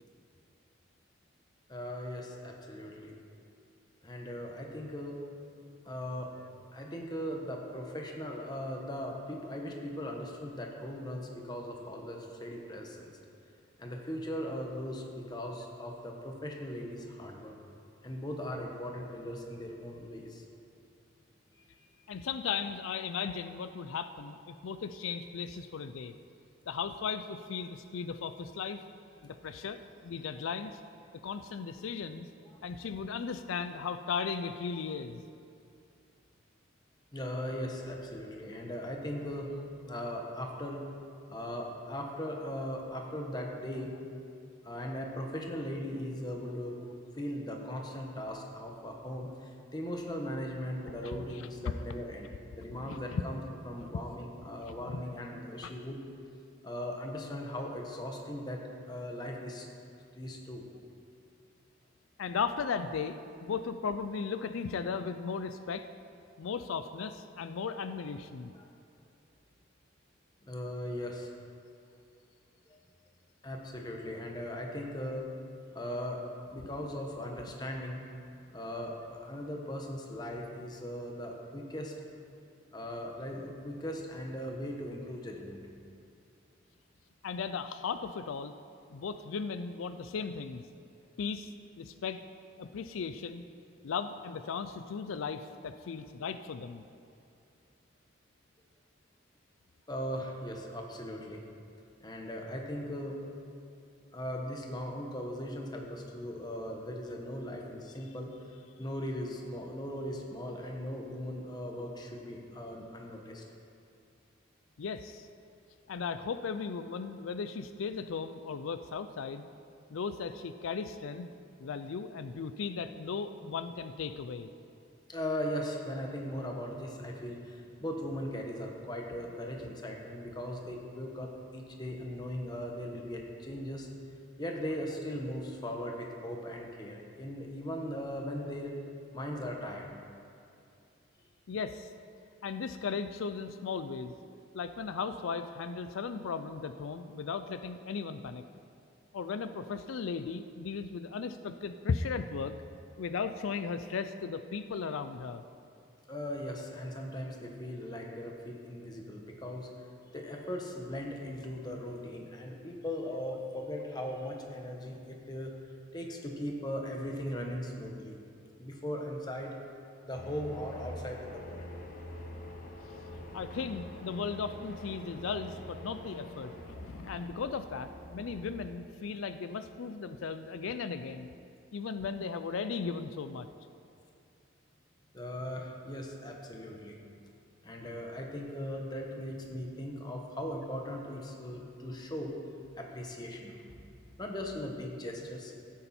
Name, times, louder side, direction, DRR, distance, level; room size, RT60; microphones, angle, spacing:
voice 1, 1.7-3.1 4.0-5.2 5.8-6.3 6.7-13.2 13.8-17.5 18.0-20.4 21.5-21.8 32.5-32.6 37.1-40.8 41.3-43.9 44.6-46.8 47.1-56.0 56.6-58.6 58.9-59.7 60.1-60.7 68.5-68.6 70.4-71.3 73.4-75.2 75.7-76.2 76.5-78.0 78.5-81.9 82.7-85.6 99.9-101.4 102.0-103.2 104.1-108.3 108.8-113.4 125.1-133.9 134.4-138.7 139.1-139.9 156.1-159.7 160.1-165.5 165.9-168.2 168.6-169.5 170.0-171.7 185.1-187.0 187.6-192.4 192.8-193.6 194.0-195.5, equal, 20° left, 1 dB, 1.1 m, -39 dB
voice 2, 22.1-26.1 26.7-28.8 29.2-30.8 31.2-32.3 32.6-35.2 51.0-51.5 52.8-53.2 53.8-53.9 54.8-55.0 55.6-55.7 62.2-65.9 66.4-68.5 87.2-88.5 88.9-90.6 91.2-92.2 92.6-93.5 93.8-96.8 114.8-115.3 115.9-119.5 119.9-121.3 121.6-124.5 141.5-141.9 142.4-144.1 144.5-148.4 149.1-152.6 153.0-155.4 173.3-181.3 181.7-183.5, left 5 dB, 85° left, 10 dB, 0.4 m, -36 dB
sound 1, 170.1-178.6, left 1 dB, 45° left, 1.2 m, -46 dB
15.5 x 8.5 x 4.3 m, 2.5 s
head